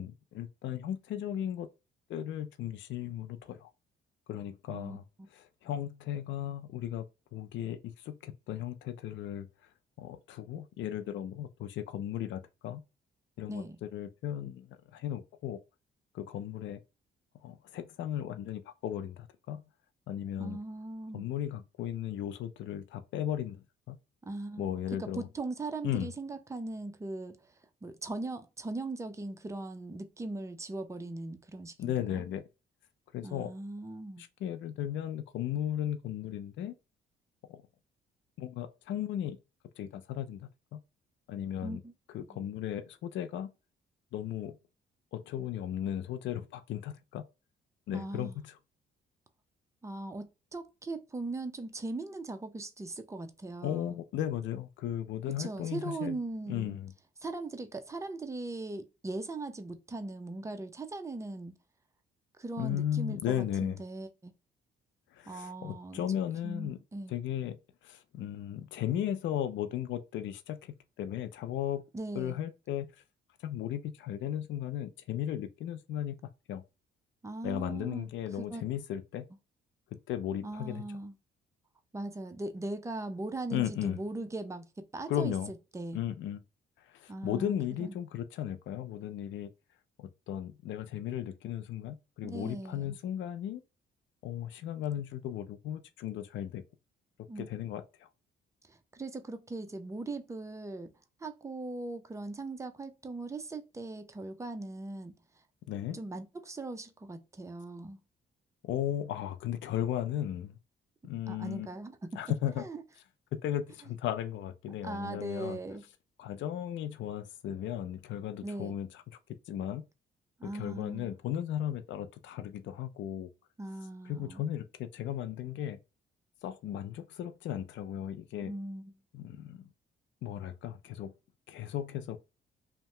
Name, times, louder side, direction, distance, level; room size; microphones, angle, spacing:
voice 1, 0.0-1.7 2.1-3.7 4.3-5.0 5.3-7.0 7.3-9.5 10.0-12.8 13.4-15.6 16.1-16.8 17.4-19.6 20.1-20.6 21.1-24.0 24.6-25.3 25.8-26.1 31.8-32.4 33.1-33.5 34.2-36.7 37.5-37.6 38.4-39.4 39.8-40.8 41.3-41.8 42.1-43.5 44.1-44.6 45.1-47.2 47.9-48.6 53.6-56.2 56.5-56.9 62.6-63.8 65.1-66.8 67.1-67.6 67.8-71.8 72.1-72.9 73.4-76.2 76.5-76.6 77.4-79.3 79.9-80.8 83.5-84.0 85.1-85.5 85.9-86.4 86.8-89.5 90.0-93.6 94.2-96.6 97.4-98.1 105.7-106.0 108.6-110.6 111.0-111.7 112.2-112.6 113.4-115.6 116.2-119.0 119.5-119.8 120.4-123.3 124.0-125.8 126.4-128.5 129.1-129.7 130.2-131.1 131.5-132.2, left 11 dB, 70° left, 0.4 m, -36 dB
voice 2, 4.7-5.0 13.5-13.8 20.4-21.3 24.2-27.4 27.8-32.2 33.2-34.2 41.6-41.9 42.3-42.4 47.9-48.4 49.8-54.0 55.4-56.8 57.2-61.6 62.4-64.4 65.3-66.0 66.4-67.1 71.9-72.4 77.2-78.1 78.4-78.6 80.4-81.1 81.9-86.0 87.1-88.0 92.2-93.0 97.3-97.5 98.7-100.9 101.2-105.1 105.9-108.0 111.3-112.0 112.6-112.8 114.8-115.8 118.4-118.8 120.4-121.1 123.6-124.4 128.5-128.9, right 2 dB, 15° right, 0.5 m, -39 dB
2.7 x 2.2 x 3.1 m
cardioid pair, 90°, 20 cm